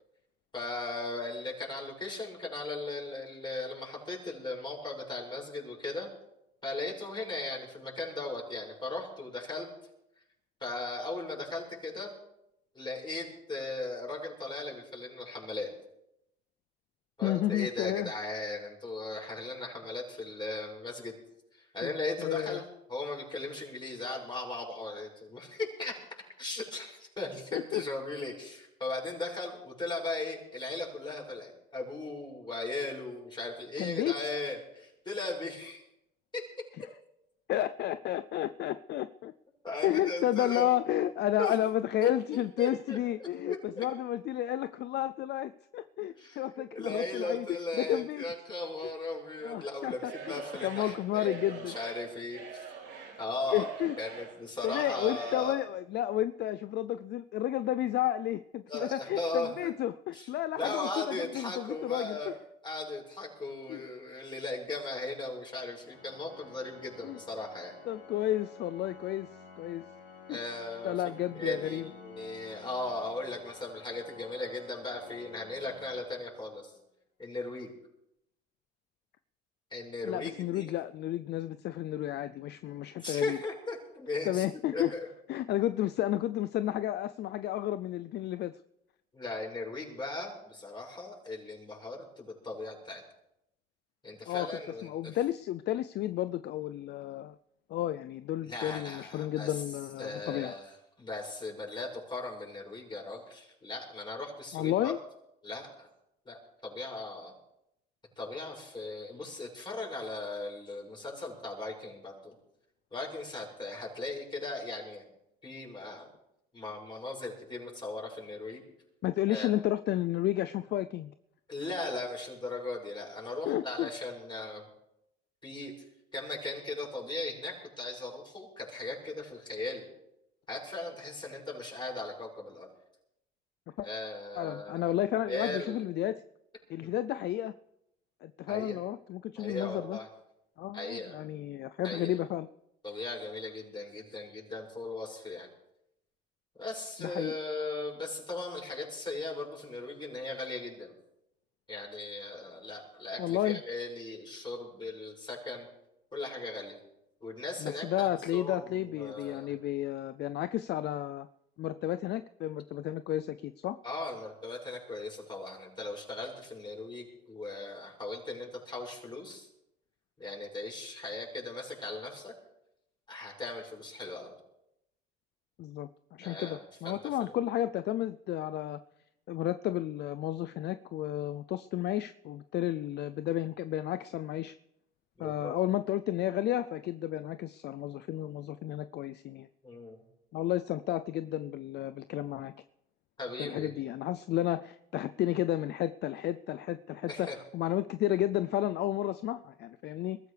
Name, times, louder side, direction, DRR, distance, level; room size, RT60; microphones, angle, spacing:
voice 1, 0.5-6.1 6.6-9.7 10.6-12.1 12.7-15.7 17.2-21.1 21.6-22.6 22.9-26.0 26.4-35.8 36.3-36.4 39.6-40.7 41.4-41.6 42.6-43.8 46.2-46.4 46.7-52.7 53.2-53.7 54.0-55.6 58.7-59.7 60.1-60.3 60.5-62.4 62.6-67.7 70.3-76.7 77.2-77.7 79.7-80.7 83.0-84.4 84.7-85.1 89.1-93.0 94.0-95.2 98.4-99.6 100.0-104.9 105.4-105.9 106.2-107.3 108.2-112.3 112.9-115.0 115.4-116.1 116.5-118.6 119.3-119.5 121.5-124.7 125.4-125.7 126.1-129.9 130.5-132.7 133.8-134.9 135.3-135.8 138.5-138.8 139.4-140.1 140.7-141.2 141.8-142.2 142.8-145.5 146.6-150.9 151.7-155.7 156.1-156.8 157.2-159.5 163.8-169.5 170.2-172.3 173.1-174.3 176.2-177.3 185.2-185.5 189.6-190.0 193.2-193.7 197.1-197.3, left 2 dB, 20° left, -2 dB, 6.6 m, -38 dB
voice 2, 17.2-18.1 21.8-21.9 22.2-22.6 27.5-27.8 33.8-34.1 37.5-39.3 39.8-48.2 49.4-51.7 53.5-53.9 54.6-62.3 63.7-63.9 67.0-67.2 67.9-69.3 69.6-69.8 70.3-70.4 70.8-71.9 80.0-83.4 84.2-84.9 85.3-88.6 94.3-94.5 94.8-97.4 97.7-100.5 104.5-105.0 119.0-121.1 123.5-123.9 133.8-133.9 134.4-136.2 136.7-137.5 138.2-140.0 140.6-142.5 147.0-147.3 153.2-153.6 157.6-161.3 161.6-163.8 175.6-178.8 179.3-184.5 185.2-189.5 190.3-192.5 193.4-200.2, left 13 dB, 55° left, 13 dB, 0.4 m, -32 dB
Singing / Crowd, 49.9-55.6, right 6 dB, 70° right, 4.9 m, -45 dB
Organ, 65.8-76.8, left 5 dB, 75° left, 2.8 m, -51 dB
22.5 x 14.0 x 3.3 m, 0.82 s
supercardioid pair, 85°, 20 cm